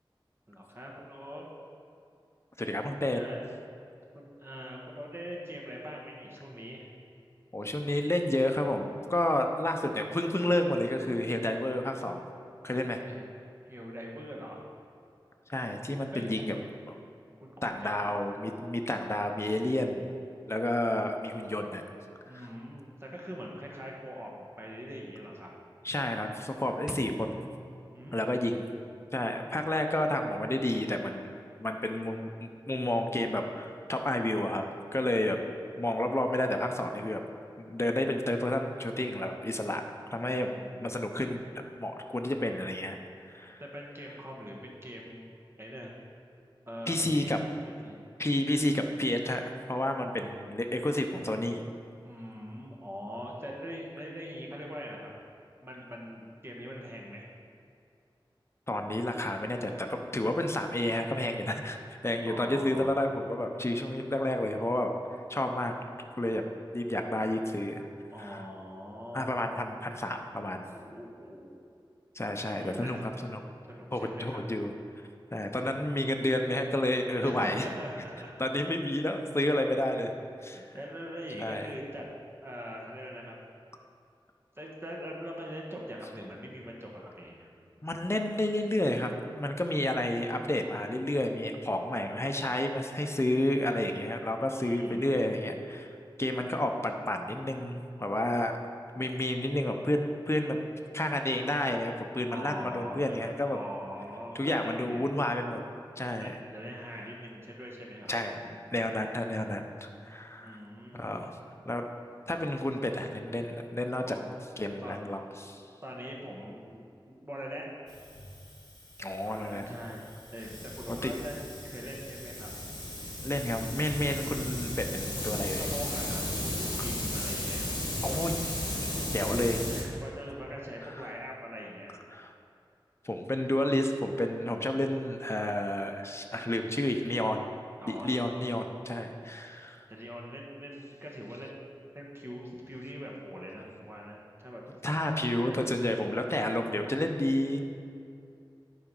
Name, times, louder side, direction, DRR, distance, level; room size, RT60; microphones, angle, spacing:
voice 1, 0.5-1.4 3.2-3.5 4.1-6.9 13.0-13.2 13.7-14.6 16.1-16.6 17.4-18.0 22.2-24.3 24.6-25.5 27.9-28.2 40.4-41.2 43.6-45.3 45.6-45.9 46.7-48.0 52.0-55.1 55.6-57.3 62.2-63.0 68.1-69.4 70.5-71.6 72.4-73.1 73.7-74.4 77.2-78.5 80.5-82.1 82.4-83.3 84.5-87.5 94.6-95.5 102.3-105.1 106.2-108.1 110.4-111.0 114.0-114.3 114.8-115.0 115.8-117.7 119.2-120.1 120.3-122.5 125.5-127.7 129.7-132.0 137.8-138.4 139.2-139.4 139.9-141.6 141.9-144.6 145.4-145.6, equal, 25° right, -2 dB, 1.5 m, -43 dB
voice 2, 2.6-3.2 7.5-12.2 12.6-13.0 15.5-16.5 16.9-17.0 17.6-20.1 20.5-21.8 22.3-22.5 25.8-27.4 28.1-28.7 29.1-31.3 31.6-34.6 34.9-35.4 35.8-37.2 37.6-39.8 40.1-40.5 40.8-41.4 41.8-43.0 43.2-43.6 46.9-47.4 48.2-51.6 58.7-61.8 62.0-64.9 65.3-65.7 66.2-66.4 66.7-67.9 68.2-68.4 69.1-70.6 72.1-73.4 73.9-74.7 75.3-77.6 78.4-80.1 80.4-80.6 81.4-81.7 87.8-89.1 89.4-98.5 98.9-100.6 100.9-103.6 104.3-105.6 106.0-106.4 108.1-110.6 110.9-111.4 111.7-111.8 112.3-114.2 114.6-115.6 119.0-119.7 120.9-121.1 123.2-125.7 127.1-127.3 128.0-128.3 129.1-129.7 130.8-131.1 132.1-132.3 133.0-137.5 137.9-139.8 144.8-147.6, left 1 dB, 30° left, 4 dB, 0.7 m, -30 dB
sound 1, 26.9-28.8, equal, 5° right, 0.5 m, -45 dB
Hiss, 117.9-129.8, left 1 dB, 45° left, 1.5 m, -36 dB
10.0 x 4.9 x 5.4 m, 2.5 s
wide cardioid pair, 55°, 9 cm